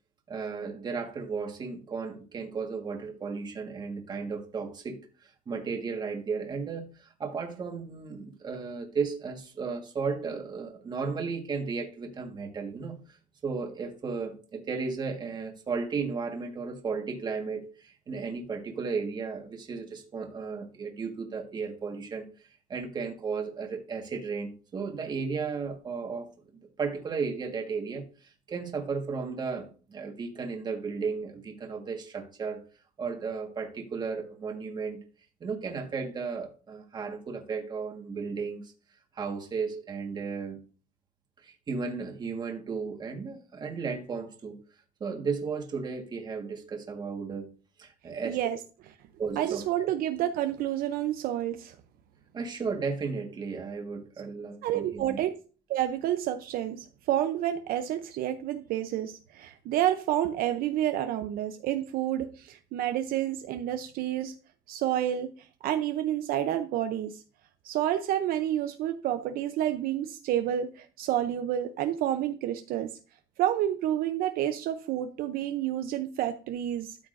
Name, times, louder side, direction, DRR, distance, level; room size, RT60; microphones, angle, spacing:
voice 1, 0.3-13.0 13.4-22.2 22.7-26.5 26.8-32.6 33.0-35.0 35.4-38.7 39.1-40.6 41.4-44.6 45.0-47.5 47.8-48.4 49.2-49.9 52.3-55.2, right 5 dB, 25° right, 3 dB, 1.6 m, -34 dB
voice 2, 48.2-48.6 49.4-51.8 54.6-55.3 55.7-64.3 64.7-67.2 67.6-73.0 73.4-77.0, right 11 dB, 60° right, 8 dB, 0.7 m, -29 dB
13.0 x 7.2 x 2.6 m, 0.37 s
cardioid pair, 175°, 17 cm